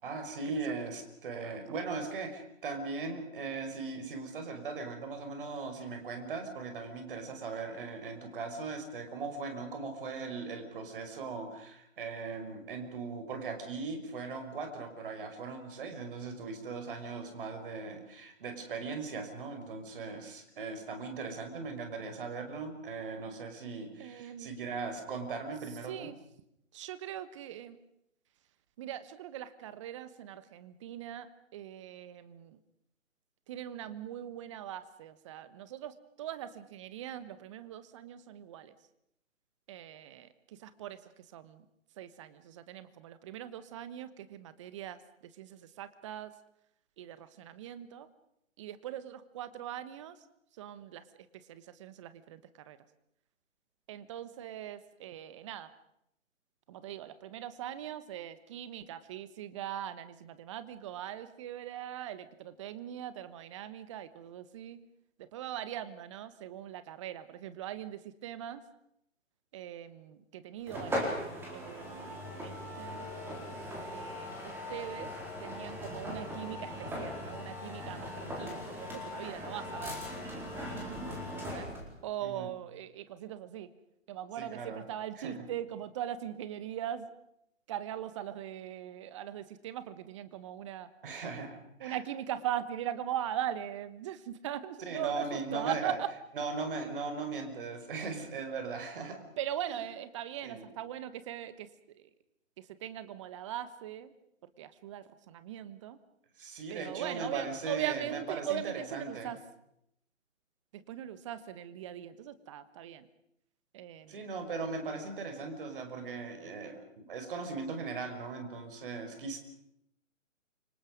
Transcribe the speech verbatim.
Ah, sí, este, bueno, es que también, eh, si si gustas ahorita te cuento más o menos, si me cuentas, porque también me interesa saber, eh, en tu caso, este, cómo fue, ¿no? Cómo fue el el proceso, em, en tu porque aquí fueron cuatro, pero allá fueron seis, entonces tuviste dos años más de de experiencias, ¿no? Entonces, eh, está muy interesante, me encantaría saberlo. Eh, no sé si si Em, quieras contarme primero tú. sí, yo creo que, mira, yo creo que las carreras en Argentina em, tienen una muy buena base. O sea, nosotros, todas las ingenierías, los primeros dos años son iguales. Eh, quizás por eso es que son seis años. O sea, tenemos como los primeros dos años, que es de materias de ciencias exactas y de racionamiento, y después los otros cuatro años son las especializaciones en las diferentes carreras. Entonces, eh, nada, como te digo, los primeros años es química, física, análisis matemático, álgebra, electrotecnia, termodinámica y cosas así. Después va variando, ¿no? Según la carrera. Por ejemplo, alguien de sistemas eh, que he tenido varios eh, de ustedes tenían como una química especial, ¿no? Una química más química, porque en la vida no vas a ver química, ¿entendés? Ujú. O y, y cositas así. Que me Sí, acuerdo que siempre claro. estaba el chiste, como todas las ingenierías, cargarlos a los de, a los de sistemas porque tenían como una, una química fácil. Era como, ah, dale, Sí, todo muy no, ni justo. no me no no me no no mientes, es es verdad. Pero bueno, eh, está bien, o sea, está Sí. bueno que se, que, se, que se tenga como la base, porque ayuda al razonamiento. Sí, de Pero hecho, me bueno, obvia- parece me obviamente, parece obviamente eso no lo usás. interesante. Después no lo usás en el día a día. Entonces está, está bien. Sí, no, Em, pero me parece interesante, o sea, porque, eh, es conocimiento general, ¿no? Entonces, quiz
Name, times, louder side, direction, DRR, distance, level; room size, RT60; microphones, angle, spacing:
voice 1, 0.0-26.1 70.7-71.0 82.2-82.5 84.4-84.9 85.2-85.5 91.0-92.0 94.8-96.0 96.3-99.2 99.6-99.8 100.4-100.7 106.4-109.3 114.1-119.4, right 4 dB, 40° right, 6 dB, 5.7 m, -39 dB
voice 2, 1.4-1.8 24.0-24.5 25.9-26.2 26.7-27.8 28.8-32.6 33.5-38.7 39.7-41.6 42.0-46.3 47.0-48.1 48.6-50.2 50.6-51.0 51.3-52.8 53.9-55.7 56.7-64.8 65.2-68.6 69.5-73.1 73.9-75.1 75.4-80.4 81.3-81.7 82.0-83.7 84.1-87.1 87.7-90.9 91.8-96.1 99.4-102.0 102.6-104.1 104.6-106.0 106.7-109.4 110.7-113.1 113.7-114.3, right 11 dB, 25° right, 13 dB, 1.4 m, -41 dB
sound 1, 70.7-81.9, left 1 dB, 5° right, 4.4 m, -39 dB
29.0 x 26.0 x 5.3 m, 0.77 s
figure-of-eight pair, 145°, 39 cm